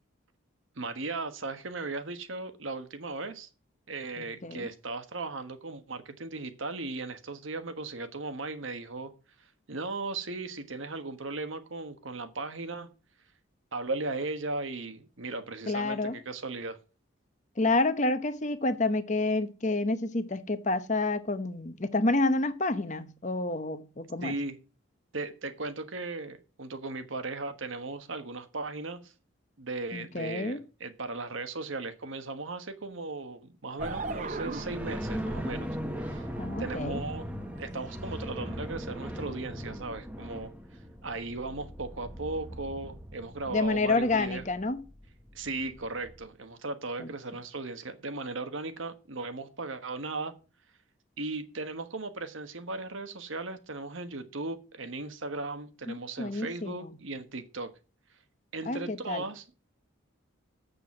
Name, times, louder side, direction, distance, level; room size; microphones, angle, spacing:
voice 1, 0.8-3.5 3.9-9.1 9.4-12.9 13.7-16.8 24.2-24.6 25.1-29.1 29.6-35.7 36.0-36.3 36.6-40.5 41.0-44.4 45.3-50.3 51.2-57.7 58.5-59.6, right 3 dB, 75° right, 1.3 m, -37 dB
voice 2, 15.7-16.2 17.6-24.3 29.9-30.6 36.4-37.0 43.5-44.8 47.0-47.1 55.9-56.9 58.7-59.2, left 2 dB, 35° left, 0.9 m, -29 dB
sound 1, 33.8-46.2, equal, 5° right, 1.0 m, -39 dB
sound 2, 33.8-37.6 38.4-38.5 39.3-39.5, right 3 dB, 35° right, 0.6 m, -41 dB
7.8 x 6.9 x 7.7 m
head